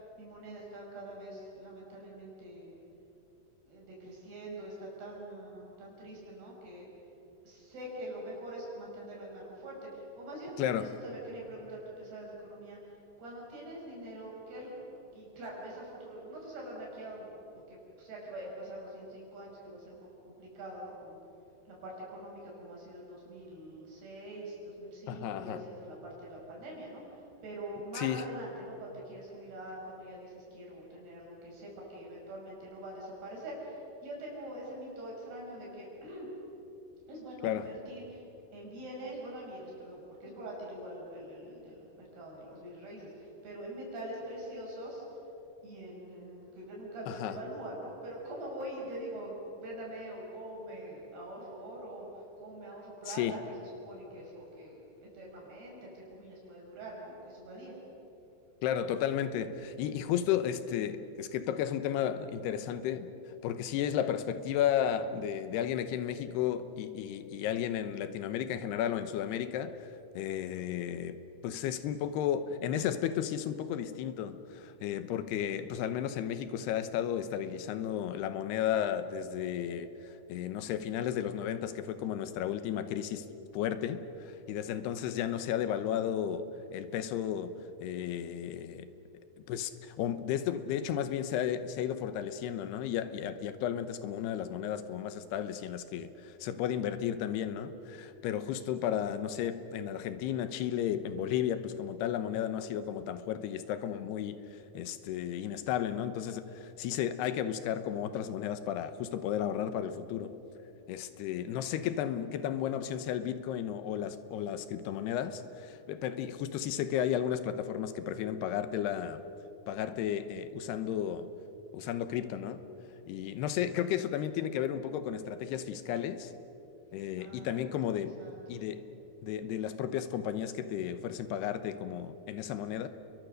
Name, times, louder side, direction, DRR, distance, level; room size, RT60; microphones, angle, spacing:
voice 1, 0.2-2.7 3.6-6.9 7.4-20.0 20.3-21.2 21.7-36.3 37.1-38.2 38.5-45.0 45.6-57.8 127.2-128.6, right 1 dB, 70° right, -4 dB, 7.3 m, -44 dB
voice 2, 10.6-10.9 25.1-25.6 28.0-28.2 37.4-37.7 47.1-47.4 53.1-53.4 58.6-63.1 63.4-69.9 70.1-71.2 71.4-83.3 83.5-86.5 86.7-87.5 87.8-88.9 89.5-110.4 110.9-119.2 119.7-121.3 121.7-122.6 123.1-126.3 126.9-128.2 128.5-128.9 129.2-132.9, left 10 dB, 80° left, 11 dB, 3.0 m, -33 dB
29.5 x 22.5 x 6.6 m, 2.9 s
omnidirectional pair, 4.8 m